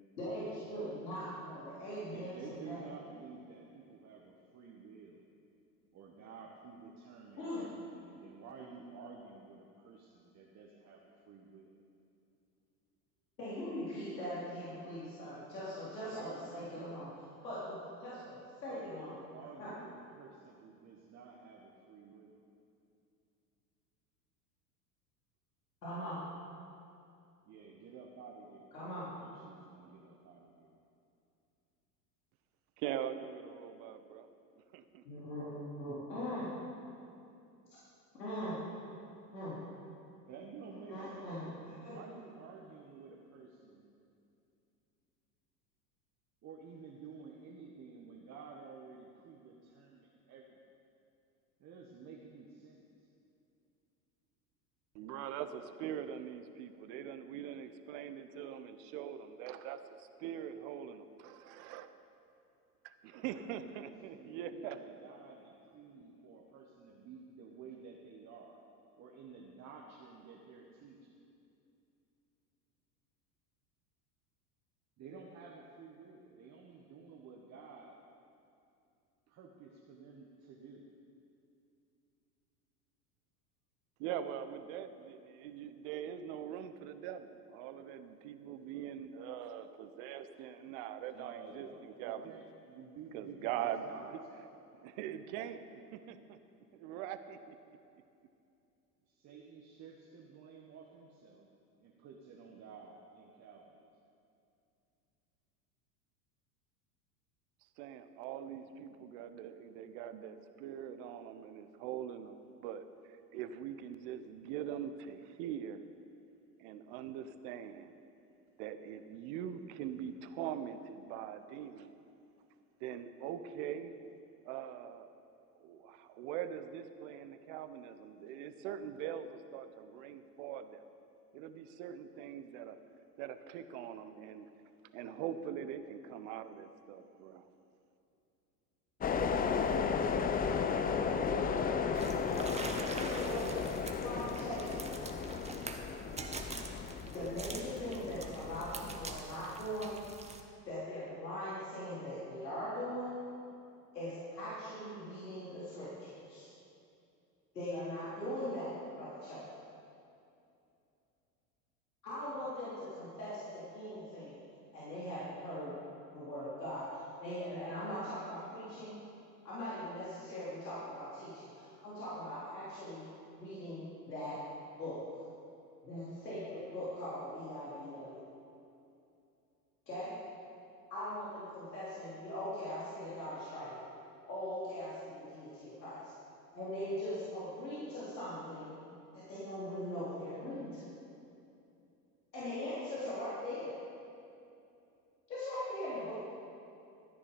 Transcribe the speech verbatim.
They should not know it. They Amen they to do that. not believe that people have a free will or God predetermined Mm. everything. Then why are you arguing with a person that doesn't have a free will? Can you repeat that again, please, sir? Just for just Why for the are sake of the you room. For just for the sake of why the are room. you arguing with a person who does not have a free will? Come on. Yeah, get up out of here. Come on. Eventually you're gonna get up out of here. Can't argue with a robot, bro. Mm, mm, mm, That don't make mm, sense. mm, How you arguing with a person or even doing anything when God already predetermined everything? That doesn't make any sense. Bro, that's a spirit on these people. They done we done explained it to them and showed them that that's a spirit holding them. You believe Yeah. that God decreed for a person to be the way that they are, or in the doctrine that they're teaching. They don't have a free will. They only doing what God purposed for them to do. Yeah, well, with that, it, it, there is no room for the devil. All of that people being uh, possessed, and nah, that don't exist in Calvinism. Because God, it can't. Right. Satan shifts the blame off himself and puts it on God in Calvinism. Saying all these people got that, they got that spirit on them and it's holding them. But if we can just get them to hear and understand that if you can be tormented by a demon, then okay, uh, where does this play into Calvinism? It's certain bells will start to ring for them. It'll be certain things that are that'll pick on them, and and hopefully they can come out of that stuff, bro. The major thing that a lot of people are not doing, that they're blind saying that they are doing, is actually reading the scriptures. They are not doing that, Brother Chosen. I don't want them to confess to anything and they haven't heard the word of God. They, and, and I'm not talking about preaching. I'm not even necessarily talking about teaching. I'm talking about actually reading that book, that sacred book called the B I B L E. Okay? I don't want them confessing, yeah, okay, I see that God is triune. Oh, okay, I see the deity of Christ. And they just agree to something that they don't really know what they're agreeing to. And the answers are right there. Just right there in the book.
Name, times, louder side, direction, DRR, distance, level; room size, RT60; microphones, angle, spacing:
voice 1, 0.2-2.8 7.4-7.6 13.4-17.1 17.4-19.2 19.6-19.7 25.8-26.2 28.7-29.1 35.0-36.5 38.1-38.6 39.3-39.6 40.9-41.9 143.2-144.7 147.1-150.0 150.7-153.1 153.9-156.5 157.5-159.4 162.0-164.4 164.7-165.7 166.1-169.0 169.4-173.1 173.4-174.4 174.8-175.0 175.8-178.2 179.9-180.1 180.9-183.9 184.3-186.1 186.5-188.8 189.1-190.8 192.3-193.7 195.3-196.1, left 1 dB, 85° left, -10 dB, 3.7 m, -41 dB
voice 2, 2.1-5.3 5.9-11.8 16.1-16.9 18.6-22.3 27.4-28.7 29.0-30.8 40.3-43.9 46.4-50.6 51.6-52.8 63.6-63.8 64.1-68.6 69.0-71.2 75.0-78.0 79.3-80.9 91.1-94.6 99.1-101.5 101.8-103.9 143.2-143.8, right 5 dB, 35° right, -1 dB, 1.3 m, -52 dB
voice 3, 32.8-34.3 34.7-35.2 54.9-61.9 62.8-64.8 84.0-92.4 93.1-93.9 94.7-95.6 95.9-96.4 96.7-98.0 107.8-115.8 116.6-118.0 118.6-121.9 122.8-124.0 124.4-125.1 125.6-130.8 131.3-132.8 133.2-134.5 134.9-137.5, right 10 dB, 50° right, 11 dB, 0.9 m, -43 dB
sound 1, 139.0-149.2, left 5 dB, 20° left, 0.6 m, -34 dB
sound 2, 141.9-150.4, right 4 dB, 15° right, 1.1 m, -45 dB
14.0 x 9.8 x 5.2 m, 2.6 s
hypercardioid pair, 90°, 48 cm